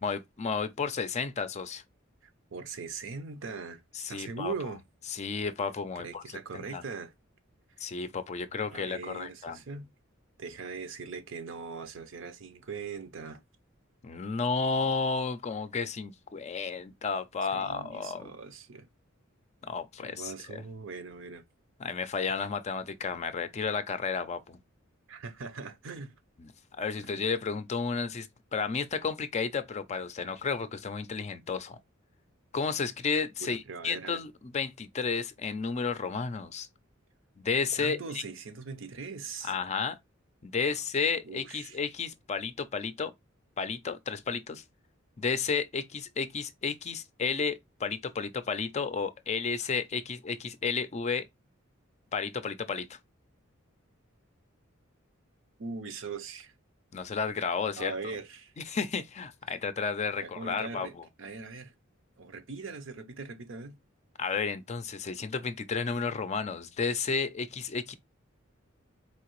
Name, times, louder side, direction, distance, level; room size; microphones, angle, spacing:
voice 1, 0.0-1.8 3.9-4.5 5.1-6.2 6.5-6.8 7.8-9.6 14.0-18.3 19.6-20.6 21.8-24.6 26.4-31.8 32.5-36.7 37.4-38.2 39.4-40.0 40.4-43.1 43.6-44.6 45.2-51.3 52.1-53.0 56.9-57.9 58.7-60.9 64.2-67.9, left 5 dB, 35° left, 0.4 m, -32 dB
voice 2, 2.2-4.8 6.0-7.1 8.7-9.9 10.4-13.4 17.5-18.9 20.0-21.4 25.1-26.2 33.4-34.2 37.7-39.5 41.2-41.8 55.6-56.5 57.8-58.5 60.2-61.7 62.2-63.8, right 4 dB, 65° right, 0.6 m, -41 dB
4.4 x 2.8 x 3.0 m
head